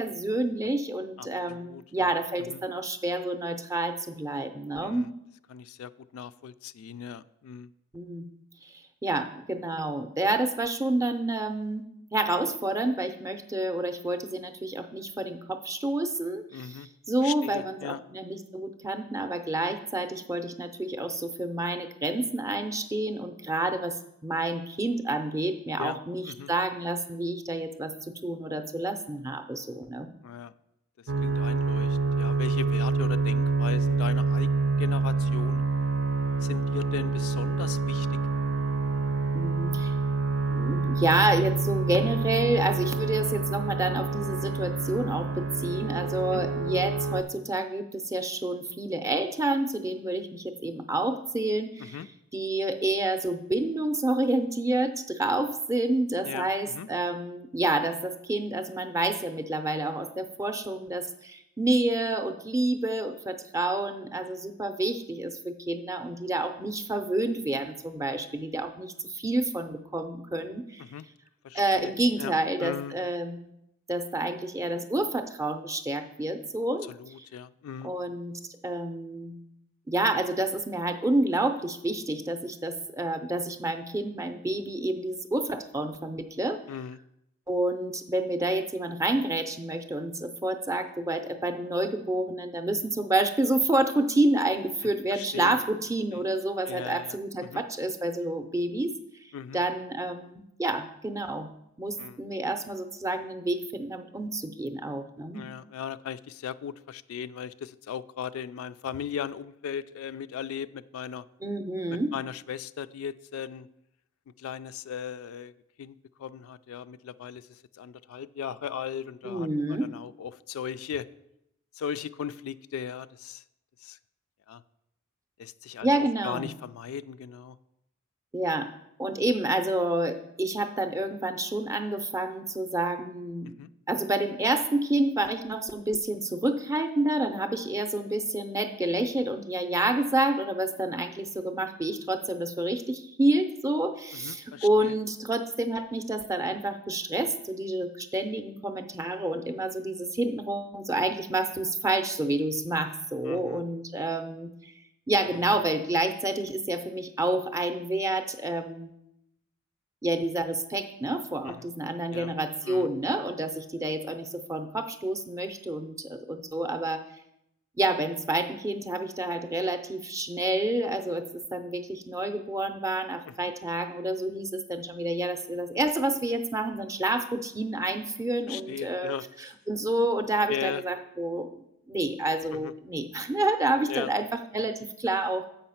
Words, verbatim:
persönlich und, ähm, Absolut. ja, da fällt es Mhm. dann auch schwer, so neutral zu bleiben, ne? Mhm. Das kann ich sehr gut nachvollziehen, ja. Mhm. Mhm. Ja, genau. Ja, das war schon dann, ähm, herausfordernd, weil ich möchte oder ich wollte sie natürlich auch nicht vor den Kopf stoßen, Mhm. so, weil Verstehe, wir uns auch ja. noch nicht so gut kannten, aber gleichzeitig wollte ich natürlich auch so für meine Grenzen einstehen und grade was mein Kind angeht, mir Ja. auch nicht Mhm. sagen lassen, wie ich da jetzt was zu tun oder zu lassen habe so, ne? Ja, das klingt einleuchtend. Ja, welche Werte oder Denkweisen deiner eigenen Generation sind dir denn besonders wichtig? Mhm. Hm, ja, jetzt so generell also, ich würde das jetzt noch mal dann auf diese Situation auch beziehen. Also, Mhm. jetzt heutzutage gibt es ja schon viele Eltern, zu denen würde ich mich jetzt eben auch zählen, Mhm. die eher so bindungsorientiert drauf sind. Das Ja. heißt, Mhm. ähm, ja, dass das Kind also, man weiß ja mittlerweile auch aus der Forschung, dass Nähe und Liebe und Vertrauen, also, super wichtig ist für Kinder und die da auch nicht verwöhnt werden zum Beispiel, die da auch nicht zu viel von bekommen können. Mhm. Äh, im Verstehe. Ja. Gegenteil, dass Mhm. ähm, dass da eigentlich eher das Urvertrauen gestärkt wird so. Absolut, ja. Mhm. Und, ähm, ja, also, das ist mir halt unglaublich wichtig, dass ich das äh, dass ich meinem Kind, meinem Baby eben dieses Urvertrauen vermittle. Mhm. Und wenn mir da jetzt jemand reingrätschen möchte und sofort sagt, so bei bei 'nem Neugeborenen, da müssen zum Beispiel sofort Routinen Mhm. eingeführt werden, Verstehe. Schlafroutinen Mhm. oder so, was halt Ja, ja. absoluter Mhm. Quatsch ist bei so Babys, Mhm. dann, ähm, ja, genau, Mhm. mussten wir erst mal sozusagen 'nen Weg finden, damit umzugehen auch, ne? Ja, ja, da kann ich dich sehr gut verstehen, weil ich das jetzt auch grade in meinem familiären Umfeld, äh, miterlebe mit meiner mit Mhm. meiner Schwester, die jetzt, äh, 'n 'n kleines, äh, Kind bekommen hat. Ja, mittlerweile ist es jetzt anderthalb Jahre alt und da hat man dann Mhm. auch oft solche solche Konflikte, ja. Das das, ja, lässt sich also Ja, oft gar nicht genau. vermeiden, genau. Ja, und eben, also, ich habe dann irgendwann schon angefangen zu sagen Mhm. also, bei dem ersten Kind war ich noch so 'n bisschen zurückhaltender, dann habe ich eher so 'n bisschen nett gelächelt und „ja, ja“ gesagt oder habe es dann eigentlich so gemacht, wie ich trotzdem das für richtig hielt so. Mhm. Verstehe. Und trotzdem hat mich das dann einfach gestresst, so diese ständigen Kommentare und immer so dieses hintenrum, so: „Eigentlich machst du's falsch, so wie du's machst“, so. Mhm. Und, ähm, ja, Mhm. genau, weil gleichzeitig ist ja für mich auch ein Wert, ähm ja, dieser Respekt, ne, vor auch Mhm. diesen anderen Ja. Mhm. Generationen, ne? Und dass ich die da jetzt auch nicht so vor 'n Kopf stoßen möchte und äh, und so. Aber ja, beim zweiten Kind habe ich da halt relativ schnell also, als es dann wirklich neugeboren war, nach drei Mhm. Tagen oder so, hieß es dann schon wieder: „Ja, das das Erste, was wir jetzt machen, sind Schlafroutinen einführen und, Verstehe, äh, ja. und so.“ Und da habe ich dann Ja. gesagt: „So, ne, also, Mhm. ne.“ Da habe ich dann Ja. einfach relativ klar auch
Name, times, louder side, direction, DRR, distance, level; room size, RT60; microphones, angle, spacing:
voice 1, 0.0-5.1 7.9-8.3 8.6-8.7 9.0-11.9 12.1-30.1 39.3-39.9 40.5-52.0 52.3-70.8 71.5-73.4 73.9-76.9 77.2-77.3 77.8-79.4 79.9-86.6 87.5-98.9 99.5-101.5 101.8-105.5 111.4-112.1 119.2-119.9 125.8-126.5 128.3-128.7 129.0-133.5 133.9-154.7 155.1-158.9 160.0-167.1 167.8-179.1 179.4-181.5 181.9-185.4, right 2 dB, 15° right, 8 dB, 0.5 m, -29 dB
voice 2, 1.2-2.1 2.4-2.6 4.8-5.1 5.5-7.7 16.5-16.9 17.2-18.0 25.8-26.0 26.3-26.5 30.2-30.5 31.2-34.5 34.8-35.6 36.4-38.2 46.3-46.4 51.8-52.1 56.2-56.9 70.8-71.0 71.4-71.9 72.2-72.3 72.6-73.0 76.9-77.9 86.7-87.0 95.1-95.5 96.1-96.2 96.7-97.6 99.3-99.6 102.0-102.2 105.3-111.3 111.9-113.7 114.4-115.5 115.8-119.5 119.8-121.1 121.8-123.4 123.8-124.0 124.5-124.6 125.4-127.6 133.4-133.7 144.1-144.9 153.3-153.6 155.3-155.6 161.5-161.7 162.1-162.3 162.6-162.9 173.3-173.5 178.5-179.2 180.5-180.8 182.5-182.7 183.9-184.1, left 8 dB, 80° left, 14 dB, 0.3 m, -37 dB
sound 1, 31.1-47.2, right 4 dB, 65° right, 0.6 m, -27 dB
7.6 x 5.5 x 5.6 m, 0.81 s
head